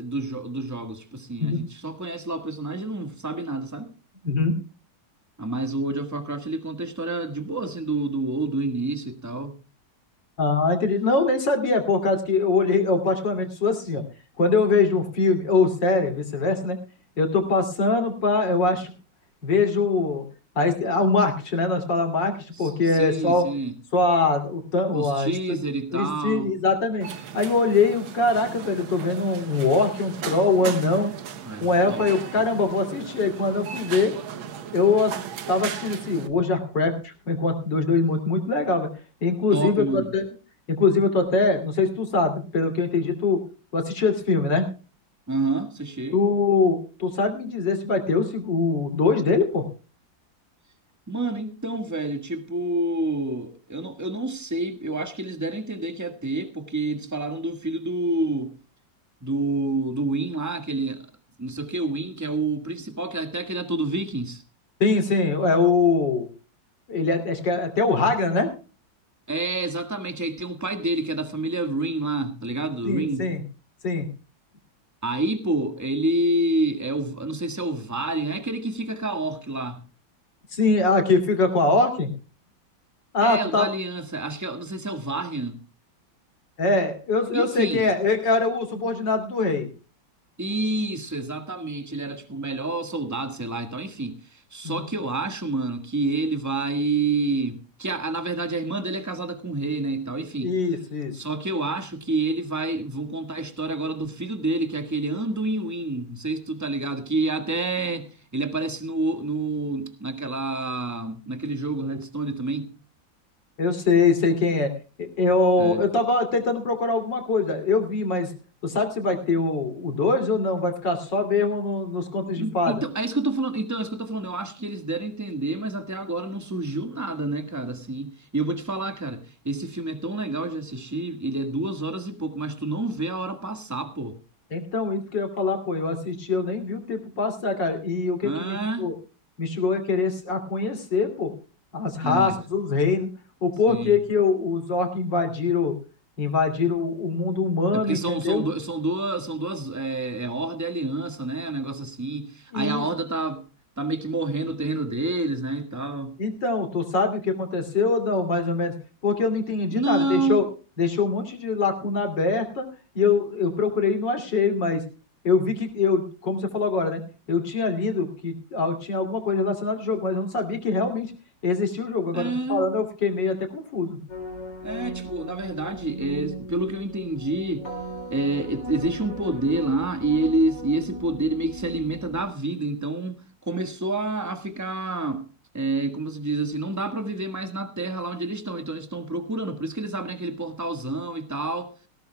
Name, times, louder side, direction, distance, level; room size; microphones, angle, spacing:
voice 1, 0.0-3.9 5.4-9.6 22.6-23.7 24.9-26.5 31.4-32.0 32.4-32.5 39.5-40.1 45.3-46.2 51.1-58.6 59.2-61.1 61.4-64.4 69.3-73.3 75.0-79.8 83.2-85.6 87.3-87.8 90.4-100.6 101.1-112.7 115.6-115.8 122.4-134.2 138.2-138.9 142.0-142.4 143.7-144.0 147.7-153.4 153.8-156.1 159.7-160.5 161.8-161.9 172.1-172.7 174.6-177.7 178.1-185.2 185.5-191.7, right 2 dB, 10° right, 1.5 m, -28 dB
voice 2, 10.4-14.0 14.4-16.8 17.2-18.9 19.4-20.2 20.6-23.5 23.9-25.3 25.9-27.1 27.3-31.1 31.6-34.1 34.7-35.1 35.5-38.9 39.2-40.2 40.7-43.4 43.7-44.7 46.1-49.7 64.8-66.3 66.9-68.5 72.8-73.4 73.8-74.1 80.5-82.1 83.1-83.7 86.6-89.7 94.6-94.9 100.4-101.1 113.6-114.7 115.0-118.3 118.6-122.8 134.5-138.9 139.4-141.3 141.7-143.1 143.4-145.8 146.2-148.4 152.5-152.9 156.2-158.7 159.0-160.4 160.8-162.7 163.0-164.8 165.2-167.0 167.3-171.1 171.4-174.0, left 3 dB, 65° left, 3.5 m, -23 dB
sound 1, 27.0-36.3, right 8 dB, 85° right, 1.8 m, -36 dB
late bells, 174.1-182.2, right 1 dB, 35° left, 3.7 m, -37 dB
19.0 x 17.0 x 2.3 m
omnidirectional pair, 2.1 m